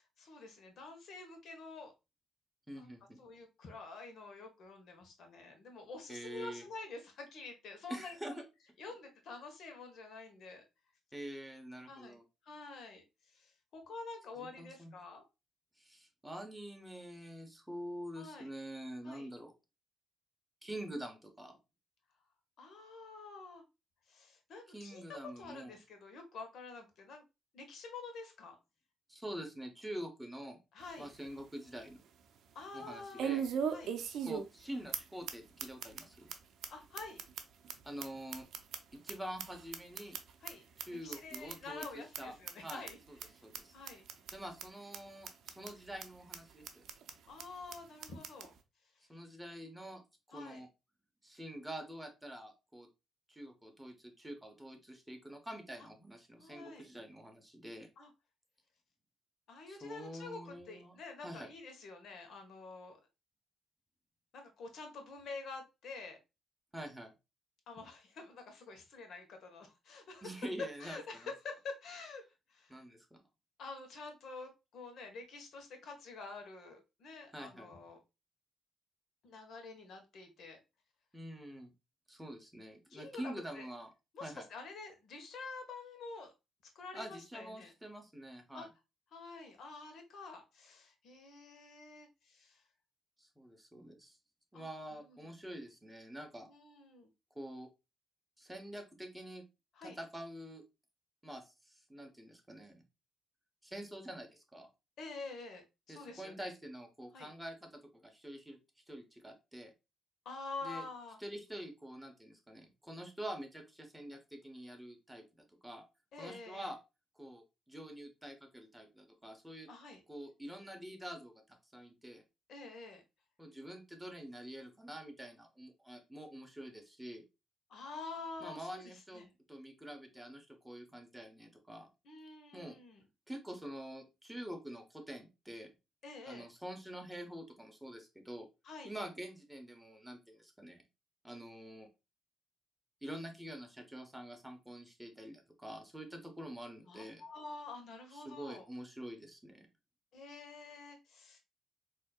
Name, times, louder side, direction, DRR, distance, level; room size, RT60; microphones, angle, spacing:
voice 1, 0.0-1.9 2.7-2.9 3.2-8.4 8.8-10.6 11.9-12.2 12.4-15.2 18.1-18.5 19.0-19.3 22.6-23.6 24.1-27.2 27.5-28.6 30.7-31.1 32.5-34.0 36.7-37.2 40.4-40.6 40.9-43.0 43.3-43.4 43.7-44.0 47.3-48.5 50.3-50.6 56.4-56.9 58.0-58.1 59.5-63.0 64.3-66.2 67.7-70.4 70.8-72.2 72.5-72.8 73.6-78.0 79.2-80.6 82.9-83.7 84.1-86.3 86.7-87.7 88.5-88.7 89.1-92.6 94.5-94.7 95.1-95.3 96.5-97.1 99.7-100.0 105.0-106.5 107.1-107.3 110.2-111.2 116.1-116.7 119.7-120.0 122.5-123.0 127.7-129.3 132.0-133.0 136.0-136.5 138.6-138.9 146.9-148.6 150.1-151.4, left 3 dB, 70° left, 5 dB, 1.1 m, -48 dB
voice 2, 2.7-3.2 6.1-6.6 7.9-8.3 11.1-12.2 14.4-14.9 15.8-19.5 20.6-21.6 24.7-25.7 29.1-30.6 31.0-32.0 32.7-33.4 34.3-36.3 37.8-38.4 38.9-40.2 40.9-41.8 42.2-42.3 42.6-42.8 43.1-43.2 43.4-43.7 44.3-46.8 49.1-50.0 50.3-50.7 51.2-52.9 53.3-57.9 59.7-61.0 61.2-61.5 66.7-67.1 70.2-71.3 72.7-73.2 77.3-77.7 81.1-81.7 82.1-83.9 84.2-84.5 86.9-88.7 93.2-94.2 94.5-96.5 97.3-97.7 98.4-99.4 99.8-100.6 101.2-102.8 103.6-104.7 105.9-107.7 107.9-108.6 108.9-109.7 110.6-110.8 111.2-115.2 115.6-115.8 116.2-116.8 117.2-119.7 120.1-122.2 123.4-127.2 128.4-131.9 132.5-132.8 133.3-135.7 136.3-138.5 138.8-140.8 141.2-141.9 143.0-147.2 148.1-149.7, right 1 dB, 5° right, 4 dB, 1.0 m, -46 dB
sound 1, 30.8-30.9 31.4-31.5 33.2-34.6 34.9-35.0 35.3-35.4 35.6-36.0 36.3-36.4 36.6-36.7 37.0-39.1 39.4-40.5 40.8-40.9 41.1-41.5 41.8-41.9 42.1-42.2 42.5-42.9 43.2-43.3 43.5-43.6 43.9-44.3 44.6-44.7 44.9-45.0 45.3-45.7 46.0-46.1 46.3-46.4 46.7-47.1 47.4-47.5 47.7-47.8 48.0-48.5, right 7 dB, 75° right, 0.5 m, -38 dB
4.2 x 2.8 x 2.3 m, 0.25 s
cardioid pair, 90°, 0 cm